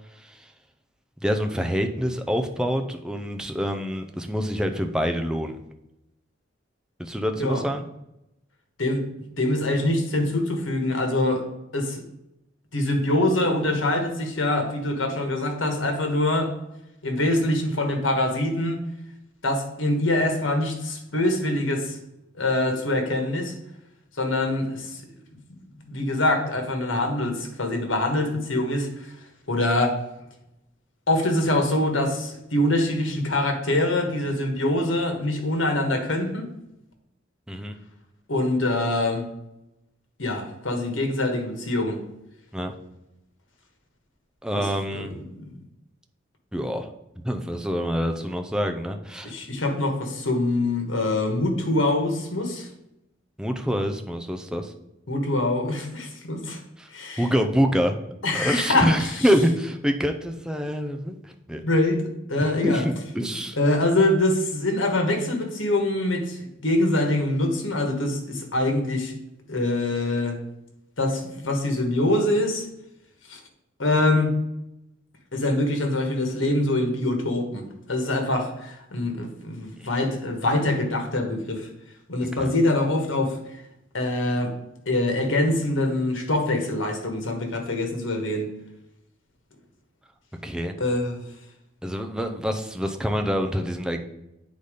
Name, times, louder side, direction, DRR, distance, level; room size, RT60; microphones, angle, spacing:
voice 1, 1.2-5.6 7.0-7.8 37.5-37.7 42.5-42.7 44.4-45.2 46.5-46.9 47.2-49.3 53.4-54.7 56.8-56.9 57.2-57.9 58.3-61.6 62.6-63.6 79.8-79.9 82.2-82.5 90.4-90.7 91.8-94.0, equal, 5° right, 5 dB, 0.5 m, -26 dB
voice 2, 9.4-11.5 11.7-12.0 12.7-16.5 17.0-18.8 19.4-22.0 22.4-23.5 24.2-25.0 25.9-29.1 29.5-30.0 31.1-36.5 38.3-39.3 40.2-42.0 44.5-45.6 49.2-52.7 55.1-56.6 56.9-57.2 58.2-59.1 61.6-62.0 62.3-62.8 63.5-69.1 69.5-70.4 71.0-72.7 73.3-73.4 73.8-74.4 75.3-81.7 82.1-83.4 83.9-84.6 84.8-88.5 90.8-91.3, left 1 dB, 80° left, 4 dB, 1.4 m, -24 dB
8.3 x 4.1 x 5.0 m, 0.88 s
head